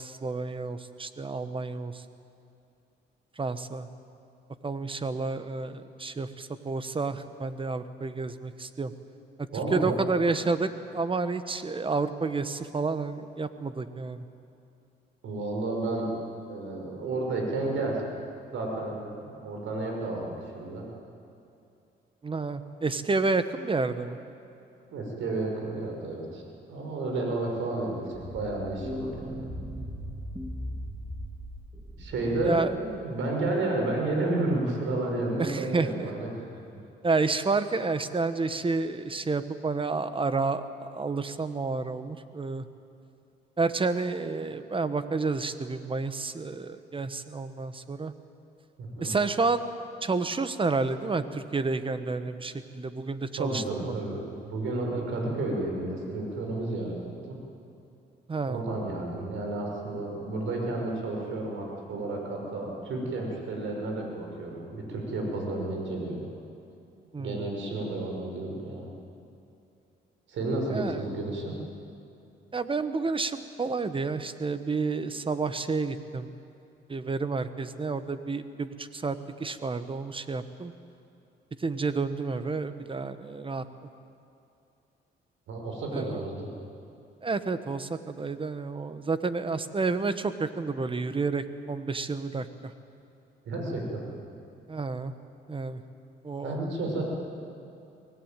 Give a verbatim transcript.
Slovenya olsun, işte Almanya olsun, Fransa. Bakalım inşallah e, şey fırsat olursa ben de Avrupa'yı gezmek istiyorum. Yani Türkiye'de o kadar yaşadık ama hani hiç e, Avrupa gezisi falan hani yapmadık yani. Vallahi ben e, oradayken gel. Zaten oradan ev de aldık şimdi. Ha, eski eve yakın bir yerde mi? Eski eve yakın bir yerde, evet. Ama renove falan edilecek. Bayağı bir işi var yani. Şeyde Ya ben gel yani ben gelemiyorum bu sıralar yanıma geleceğim bana. ya iş varken ya işte önce işi şey yapıp hani a- ara alırsam o ara olur. Ee, gerçi hani e, ben bakacağız işte bir Mayıs e, gelsin ondan sonra. Hı E hı. sen şu an çalışıyorsun herhalde değil mi? Hani Türkiye'deyken de hani bir şekilde. Bugün de çalıştın Tabii mı? tabii. Bugün e, Kadıköy'deydim. Distribütörümüz ziyaretiydi. Ha. Oradan geldim. Yani aslında buradayken de çalışıyorum aktif olarak, hatta Türkiye müşterilerine de bakıyorum. Bir Türkiye pazarını inceliyorum. Hmm. Genel işime devam ediyorum yani. Senin nasıl geçti Ya, bugün işin? ya benim bugün işim kolaydı ya. İşte bir sabah şeye gittim. Bir veri merkezine. Orada bir, bir buçuk saatlik iş vardı. Onu şey yaptım. Bitince döndüm eve. Bir daha hani rahattım. Ha, Osaka'da Ee, mıydın? evet evet Osaka'daydı. Yani o, zaten aslında evime çok yakındı böyle yürüyerek on beş yirmi dakika. Gerçekten. Ha, yani o Ben hiç mesela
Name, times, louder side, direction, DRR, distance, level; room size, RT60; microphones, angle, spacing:
voice 1, 0.0-2.0 3.4-3.9 4.6-8.9 9.7-14.2 22.2-24.2 32.4-32.7 35.4-36.1 37.0-42.7 43.6-48.1 49.0-49.7 50.0-54.0 58.3-58.6 67.1-67.5 70.7-71.0 72.5-76.3 76.9-80.7 81.6-83.6 85.9-86.2 87.2-92.7 94.7-95.1 95.5-95.8 96.2-96.6, right 4 dB, 25° right, 11 dB, 1.4 m, -30 dB
voice 2, 9.5-10.0 15.2-16.1 16.5-18.0 18.5-20.8 24.9-26.4 26.7-29.4 32.0-36.4 48.8-49.2 53.4-57.0 57.3-57.4 58.5-66.2 67.2-68.9 70.3-71.5 85.5-86.5 93.4-94.0 96.4-97.0, right 2 dB, 75° right, 1 dB, 6.0 m, -31 dB
sound 1, 28.1-32.8, equal, 10° right, 3.4 m, -38 dB
23.5 x 18.0 x 9.2 m, 2.7 s
cardioid pair, 90°, 20 cm